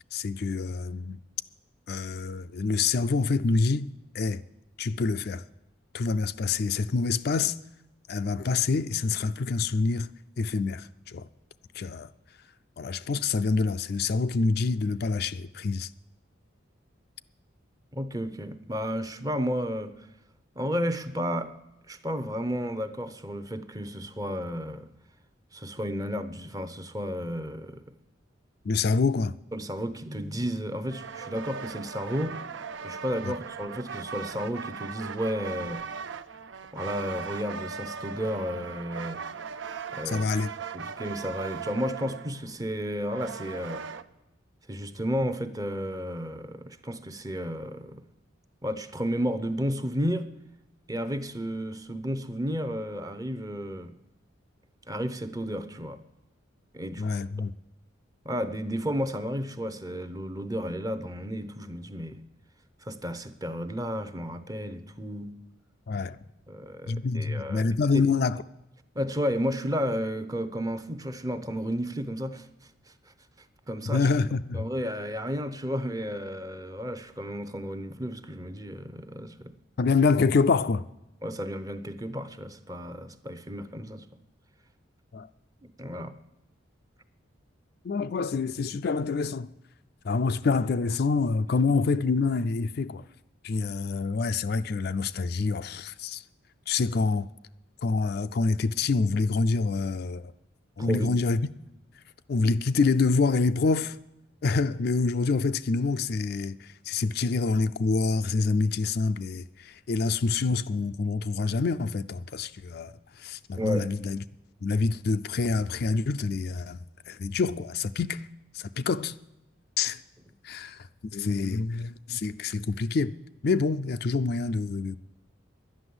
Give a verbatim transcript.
C'est que euh, euh, le cerveau, en fait, nous dit, hey, tu peux le faire. Tout va bien se passer. Cette mauvaise passe, elle va passer et ce ne sera plus qu'un souvenir éphémère, tu vois. Donc, euh, voilà, je pense que ça vient de là. C'est le cerveau qui nous dit de ne pas lâcher prise. Ok, ok. Bah, je sais pas, moi, euh, en vrai, je suis pas, je suis pas vraiment d'accord sur le fait que ce soit, euh, ce soit une alerte, du- enfin, ce soit euh, Le cerveau, quoi. le cerveau qui te dise. En fait, je suis d'accord que c'est le cerveau, mais je suis pas Ouais. d'accord sur le fait que ce soit le cerveau qui te dise, ouais, euh, voilà, euh, regarde, sans cette odeur, euh, Ça euh, va aller. c'est compliqué, mais ça va aller. Tu vois, moi, je pense plus que c'est, voilà, c'est, euh, c'est justement, en fait, euh, je pense que c'est, euh, voilà, tu te remémores de bons souvenirs, et avec ce, ce bon souvenir euh, arrive, euh, arrive cette odeur, tu vois. Et du coup, Ouais. voilà, des, des fois, moi, ça m'arrive, tu vois, c'est- l'o- l'odeur, elle est là dans mon nez et tout. Je me dis, mais ça, c'était à cette période-là, je m'en rappelle et tout. Ouais. Je- Et, Mais euh, elle n'est pas et- vraiment là, quoi. ouais, tu vois, et moi, je suis là euh, co- comme, un fou, tu vois, je suis là en train de renifler comme ça, comme ça. Je- En vrai, il n'y a, rien, tu vois, mais euh, voilà, je suis quand même en train de renifler parce que je me dis, euh, ouais, c'est- Ça vient bien de quelque part, quoi. ouais, ça vient bien de quelque part, tu vois, c'est pas, c'est pas éphémère comme ça, tu vois. Ouais. Voilà. Non, quoi, c'est c'est super intéressant. C'est vraiment super intéressant euh, comment en fait l'humain il est fait, quoi. Puis euh, ouais, c'est vrai que la nostalgie, oh, pff, tu sais, quand, quand, euh, quand on était petit, on voulait grandir, euh, on Trop voulait vite. grandir vite, on voulait quitter les devoirs et les profs. Mais aujourd'hui, en fait, ce qui nous manque, c'est c'est ces petits rires dans les couloirs, ces amitiés simples et, et l'insouciance qu'on qu'on ne retrouvera jamais, en fait, hein, parce que euh, maintenant, la Ouais. vie d'adulte, la vie de pré à pré-adulte, elle est, euh, elle est dure, quoi. Ça pique, ça picote. C'est c'est- c'est compliqué. Mais bon, il y a toujours moyen de,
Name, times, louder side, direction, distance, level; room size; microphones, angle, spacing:
voice 1, 0.1-1.2 1.9-3.9 4.1-4.4 4.8-5.4 5.9-7.6 8.1-10.1 10.4-11.3 11.7-12.1 12.8-15.9 28.6-29.3 33.2-33.3 40.1-40.5 57.0-57.5 65.9-66.2 66.9-68.4 73.9-74.7 79.8-80.8 85.1-85.3 87.8-89.5 90.0-93.1 93.4-96.2 96.7-97.3 97.8-100.3 100.8-101.4 102.3-104.0 104.4-114.2 114.6-116.8 117.1-118.2 118.5-119.2 119.8-120.0 120.4-120.9 121.1-123.1 123.4-125.0, left 4 dB, 50° left, 0.4 m, -26 dB
voice 2, 17.9-20.0 20.6-21.5 21.9-24.9 25.5-27.8 29.5-32.4 32.8-35.9 36.7-39.2 39.9-40.2 40.7-43.8 44.7-48.0 48.6-50.3 50.9-53.9 54.9-56.0 56.7-57.2 58.2-62.2 62.8-65.4 66.5-67.7 68.9-72.5 73.7-74.1 74.5-79.5 81.2-84.1 85.8-86.2 100.8-101.1 113.6-113.9, equal, 20° right, 0.7 m, -32 dB
sound 1, 30.9-44.0, right 6 dB, 65° right, 0.6 m, -38 dB
11.5 x 9.9 x 7.8 m
head